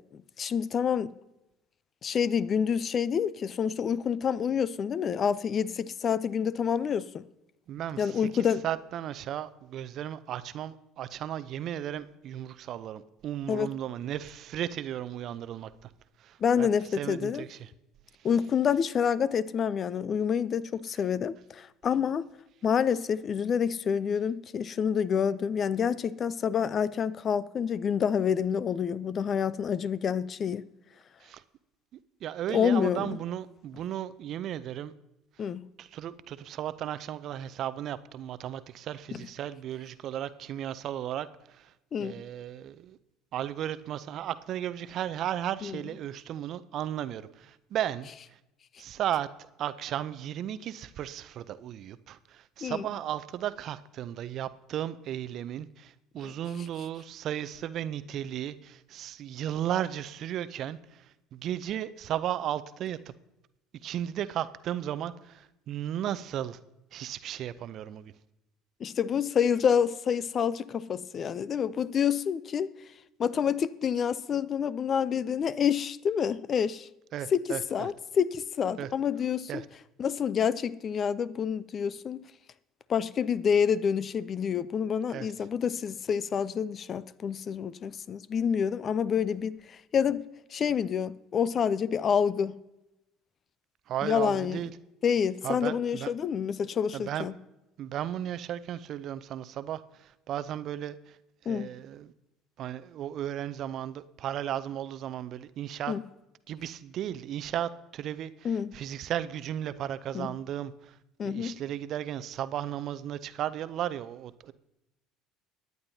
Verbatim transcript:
Şimdi tamam, şey değil, gündüz şey değil ki. Sonuçta uykunu tam uyuyorsun değil mi? Altı yedi sekiz saati günde tamamlıyorsun. Ben Yani sekiz uykudan, saatten aşağı gözlerimi açmam. Açana yemin ederim yumruk sallarım. evet, Umurumda mı? Nefret ediyorum uyandırılmaktan. ben de Hayatta nefret sevmediğim ederim. tek şey. Uykumdan hiç feragat etmem yani. Uyumayı da çok severim. Ama maalesef üzülerek söylüyorum ki şunu da gördüm. Yani gerçekten sabah erken kalkınca gün daha verimli oluyor. Bu da hayatın acı bir gerçeği. Ya öyle ama Olmuyor ben mu? bunu bunu yemin ederim Hı. tutup tutup sabahtan akşama kadar hesabını yaptım. Matematiksel, fiziksel, biyolojik olarak, kimyasal olarak Hı. eee algoritması, ha, aklına gelebilecek her her her Hı. şeyle ölçtüm, bunu anlamıyorum. Ben saat akşam yirmi iki sıfır sıfırda uyuyup Hı. sabah altıda kalktığımda yaptığım eylemin uzunluğu, sayısı ve niteliği s- yıllarca sürüyorken gece sabah altıda yatıp ikindide kalktığım zaman nasıl hiçbir şey yapamıyorum o gün? İşte bu sayıcal, sayısalcı kafası yani değil mi? Bu diyorsun ki matematik dünyasında bunlar birbirine eş değil mi? Eş. Evet, Sekiz evet, evet, saat, sekiz saat evet, ama diyorsun evet. nasıl gerçek dünyada bunu diyorsun başka bir değere dönüşebiliyor. Bunu bana izah. Evet. Bu da siz sayısalcıların işi artık. Bunu siz bulacaksınız. Bilmiyorum ama böyle bir ya da şey mi diyor? O sadece bir algı. Hayır, Yalan algı ya. değil. Değil. Ha Sen de ben bunu ben yaşadın mı mesela ben çalışırken? ben bunu yaşarken söylüyorum sana, sabah bazen böyle Hı, eee, hani o öğrenci zamanında para lazım olduğu zaman böyle inşaat hı, gibisi değil, inşaat türevi hı, fiziksel gücümle para hı, kazandığım hı, hı. işlere giderken sabah namazında çıkarlar ya, o, o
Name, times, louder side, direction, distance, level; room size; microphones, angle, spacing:
voice 1, 0.4-1.1 2.0-7.2 8.0-8.6 13.5-13.7 16.4-17.4 18.2-22.3 22.6-30.6 32.5-33.1 35.4-35.6 41.9-42.1 45.6-45.8 52.6-52.8 56.2-56.3 68.8-72.7 73.2-76.9 77.3-79.6 80.0-82.2 82.9-90.2 90.5-92.6 94.0-94.6 95.0-97.3 101.5-101.7 105.9-106.0 108.4-108.7 110.1-110.3 111.2-111.6, left 7 dB, 40° left, 0.5 m, -28 dB
voice 2, 7.7-15.9 16.2-16.7 17.0-17.7 31.2-31.4 32.2-34.9 35.8-41.7 42.0-43.0 43.3-48.4 48.8-49.3 49.6-63.0 63.8-66.6 66.9-68.1 77.1-77.9 78.8-78.9 79.5-79.7 85.1-85.3 93.9-94.7 95.4-96.1 96.9-97.3 97.8-101.2 101.4-102.1 102.6-105.9 106.5-111.0 111.2-114.5, right 11 dB, 55° right, 0.5 m, -35 dB
22.5 x 9.4 x 2.8 m
hypercardioid pair, 65°, 0 cm